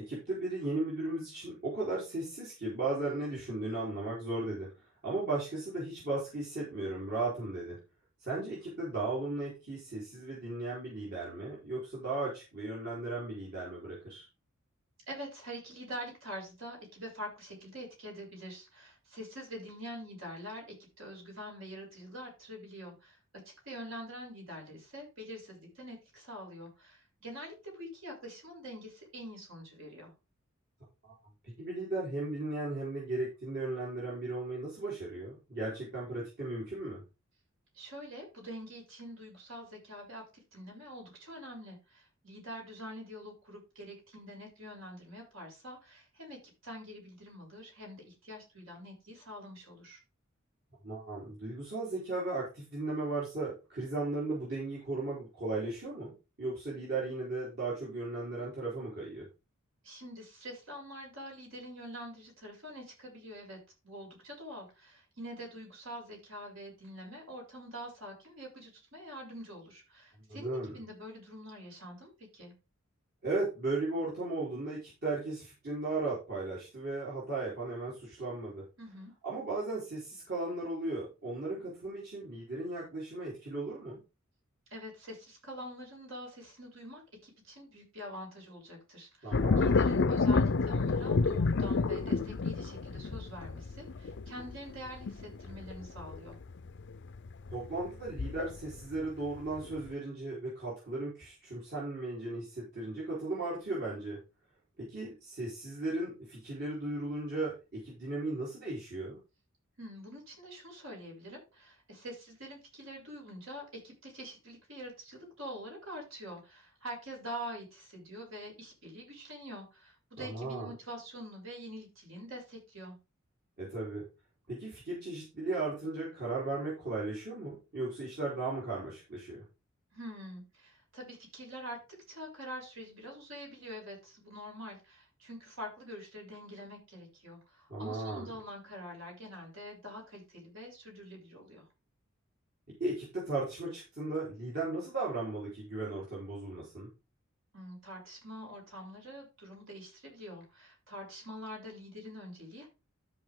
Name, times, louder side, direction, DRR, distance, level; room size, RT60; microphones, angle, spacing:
voice 1, 0.0-4.7 5.0-7.8 8.2-14.3 31.0-31.1 31.6-37.0 50.8-59.3 70.3-70.8 73.2-78.6 79.2-84.0 89.2-89.8 97.5-104.2 104.8-109.2 120.2-120.7 123.6-124.0 124.5-129.4 137.7-138.3 142.8-146.9, right 2 dB, 50° right, -7 dB, 4.2 m, -36 dB
voice 2, 15.1-20.7 21.0-23.2 23.4-30.1 37.7-50.0 59.8-63.6 63.8-72.5 78.8-79.1 84.7-96.4 109.8-123.0 129.9-131.8 132.1-141.7 147.5-152.7, equal, 70° right, -1 dB, 6.7 m, -45 dB
sound 1, 89.3-98.9 99.4-99.9, left 4 dB, 60° left, 0.6 m, -29 dB
13.5 x 5.4 x 3.8 m, 0.29 s
head